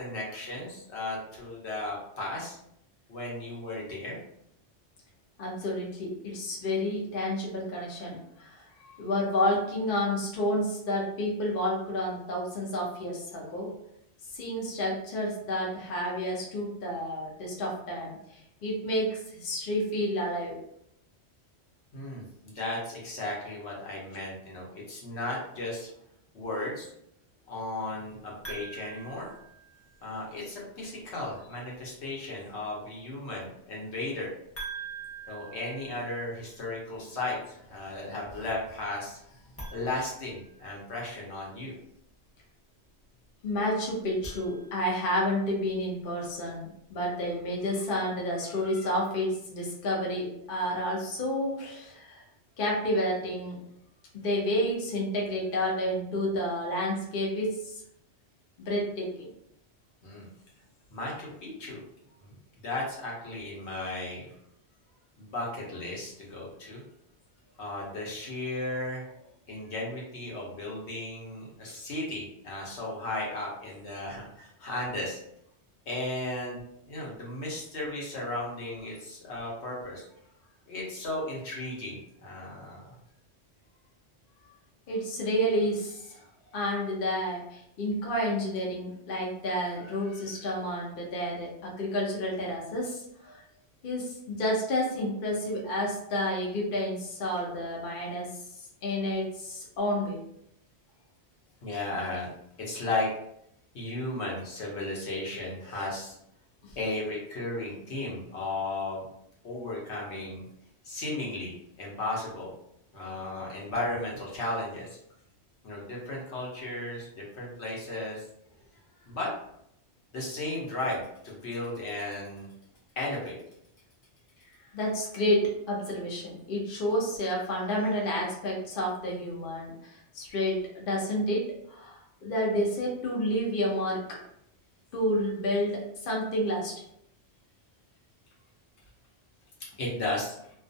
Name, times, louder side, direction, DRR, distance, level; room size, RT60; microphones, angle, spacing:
voice 1, 0.0-2.6 3.1-4.2 21.9-25.9 26.3-26.9 27.5-29.3 30.0-34.3 35.3-39.2 39.7-41.7 60.0-60.3 60.9-61.8 62.2-64.2 65.2-66.8 67.6-69.1 69.5-75.2 75.9-76.6 76.9-80.0 80.7-82.9 101.6-102.3 102.6-103.1 103.7-106.2 106.8-109.0 109.4-110.4 110.8-112.5 112.9-115.0 115.6-118.2 119.1-119.3 120.1-122.5 123.0-123.4 139.6-140.4, left 2 dB, 70° left, -3 dB, 1.1 m, -35 dB
voice 2, 5.4-13.7 14.3-20.6 43.4-52.2 52.6-53.6 54.2-57.8 58.6-59.3 84.9-86.2 86.5-93.4 93.8-98.3 98.8-100.2 124.7-134.2 134.9-136.7, equal, 55° left, -2 dB, 0.8 m, -30 dB
sound 1, 28.4-30.1 34.5-36.6 39.5-41.1 44.0-45.2, right 4 dB, 15° left, 0.7 m, -44 dB
2.4 x 2.3 x 2.6 m, 0.75 s
omnidirectional pair, 1.2 m